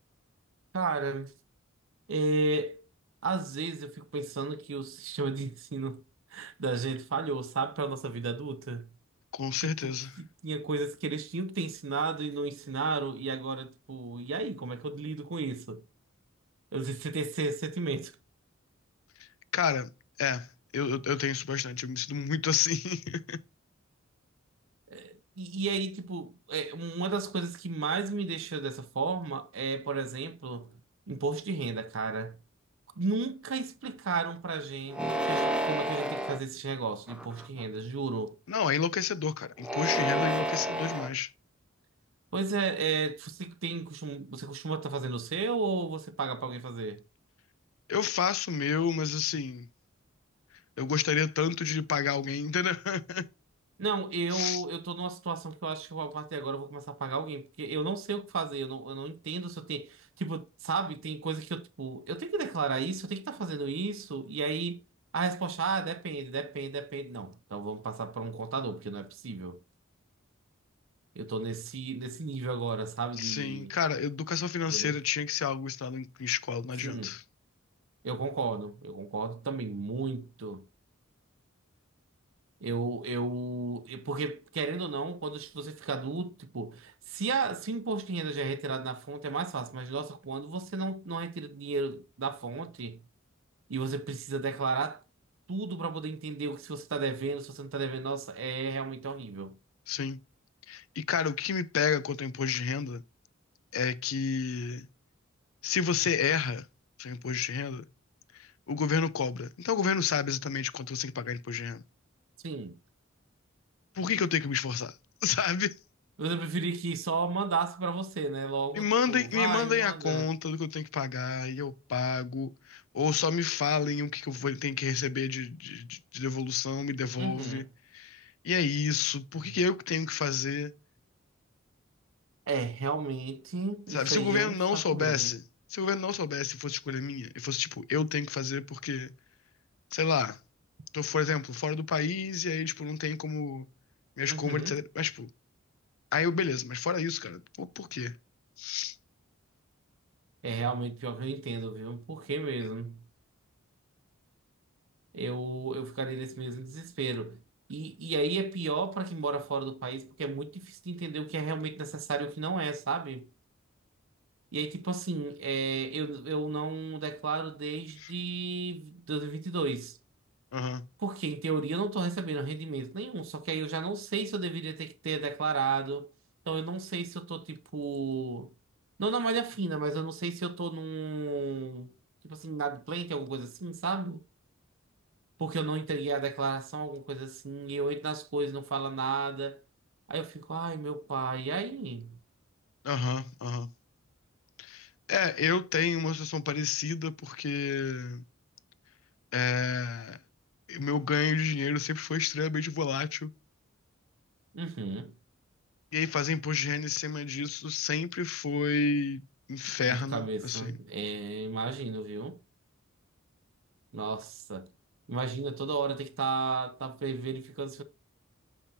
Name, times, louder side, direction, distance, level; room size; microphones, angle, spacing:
voice 1, 0.7-1.3 2.1-2.8 3.2-6.0 6.3-8.9 9.6-9.9 10.4-15.8 16.7-18.1 24.9-30.8 31.1-32.4 33.0-38.4 42.3-47.0 53.8-64.8 65.1-69.6 71.2-73.7 74.7-74.9 76.8-77.1 78.0-80.7 82.6-93.0 93.7-95.0 95.5-99.6 112.4-112.7 116.2-120.3 127.2-127.7 129.4-129.6 132.5-135.3 144.3-144.7 150.4-153.0 155.1-157.4 157.7-163.3 164.5-170.0 171.0-176.1 176.5-178.5 179.0-181.9 182.3-184.2 185.4-189.6 190.1-192.2 204.5-205.1 209.9-212.4 213.9-214.7 215.1-217.8, right 4 dB, 70° right, 0.6 m, -33 dB
voice 2, 9.3-10.1 19.5-19.9 20.2-20.5 20.7-23.4 38.5-41.3 47.9-49.7 50.8-53.2 54.3-54.6 73.2-77.2 99.9-100.2 100.7-103.0 103.7-104.9 105.6-106.7 107.0-107.8 108.3-111.8 114.0-115.0 115.2-115.7 118.7-127.7 127.9-130.7 133.9-135.4 135.7-139.1 139.9-140.4 140.9-143.7 144.2-145.3 146.1-148.1 148.6-149.0 168.0-168.1 170.5-170.8 192.8-193.7 194.6-198.2 199.3-200.2 200.7-203.3 205.9-209.2 209.5-210.7, left 6 dB, 85° left, 0.5 m, -30 dB
sound 1, 34.9-36.4 37.1-37.6 39.6-41.1, right 1 dB, 5° right, 0.5 m, -30 dB
7.0 x 5.6 x 2.7 m
head